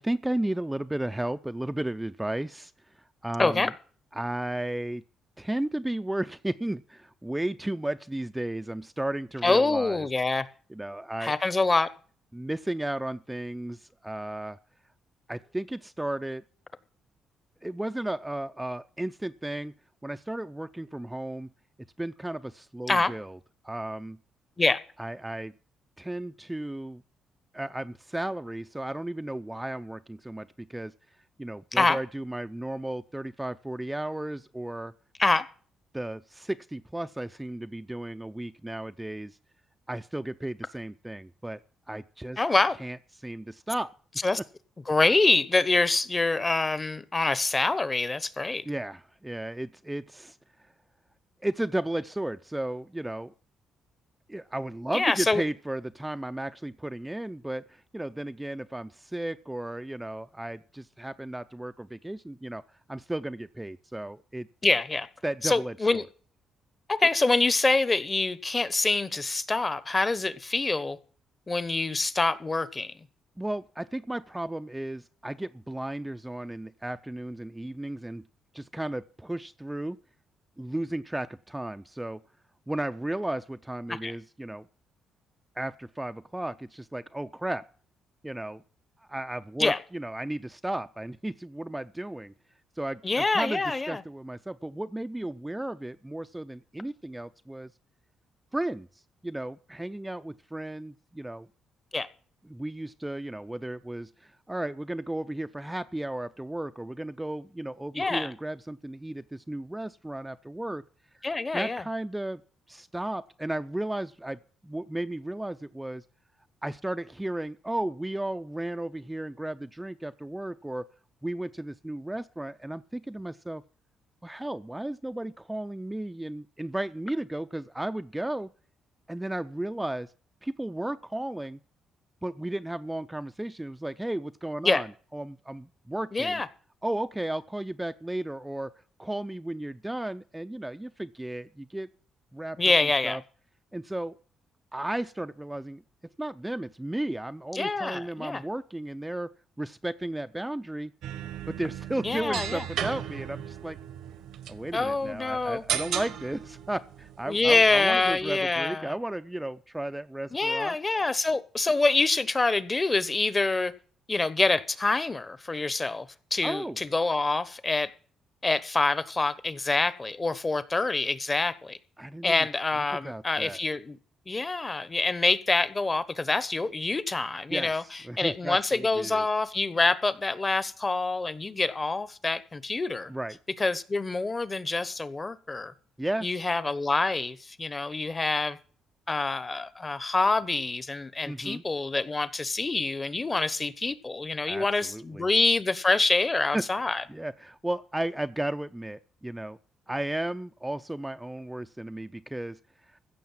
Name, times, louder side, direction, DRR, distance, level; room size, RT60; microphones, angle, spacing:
voice 1, 0.0-2.7 3.2-3.7 4.1-5.0 5.4-10.1 10.7-11.3 12.3-14.6 15.3-16.4 17.6-19.7 20.0-21.5 22.0-23.4 23.6-24.2 25.0-25.5 26.0-27.0 27.5-30.9 31.4-34.9 35.9-39.4 39.9-41.6 41.9-42.4 42.8-43.9 48.6-50.4 51.4-53.3 54.3-62.6 62.9-64.5 65.2-66.0 73.4-78.2 78.5-80.0 80.6-82.2 82.7-84.7 85.6-87.6 88.2-88.6 89.1-92.3 92.8-93.6 93.9-97.7 98.5-98.9 99.2-101.5 102.5-110.8 111.5-112.4 112.7-116.0 116.6-120.8 121.2-123.6 124.2-128.5 129.1-130.1 130.4-131.6 132.2-136.4 136.8-138.7 139.0-141.9 142.3-143.2 143.7-144.2 144.7-145.8 146.2-149.3 149.6-150.9 151.5-153.8 154.5-160.8 166.4-166.8 172.0-172.5 172.7-173.6 177.5-179.3 183.1-183.4 186.0-186.4 191.2-191.6 194.5-195.2 196.5-196.6 197.1-199.6 199.9-203.0, right 1 dB, 10° right, 10 dB, 0.5 m, -34 dB
voice 2, 3.4-3.7 9.4-10.4 11.2-11.9 22.9-23.1 24.6-24.8 31.7-32.0 35.2-35.4 42.4-42.8 44.2-44.4 44.9-48.6 54.9-55.4 64.6-65.1 65.4-66.0 66.9-71.0 71.5-72.9 84.0-84.1 89.6-89.8 93.0-94.0 101.9-102.1 108.0-108.3 111.2-111.8 134.6-134.8 136.1-136.5 142.6-143.2 147.5-148.4 152.0-152.6 154.7-155.6 157.3-158.9 160.3-163.7 164.1-166.1 166.3-167.9 168.4-171.8 172.2-174.0 174.3-183.1 183.6-185.7 186.2-188.6 189.1-197.0, left 3 dB, 25° left, 15 dB, 1.1 m, -26 dB
sound 1, 151.0-158.2, right 10 dB, 80° right, 1.3 m, -36 dB
15.5 x 6.7 x 7.3 m, 0.43 s
cardioid pair, 90°, 0 cm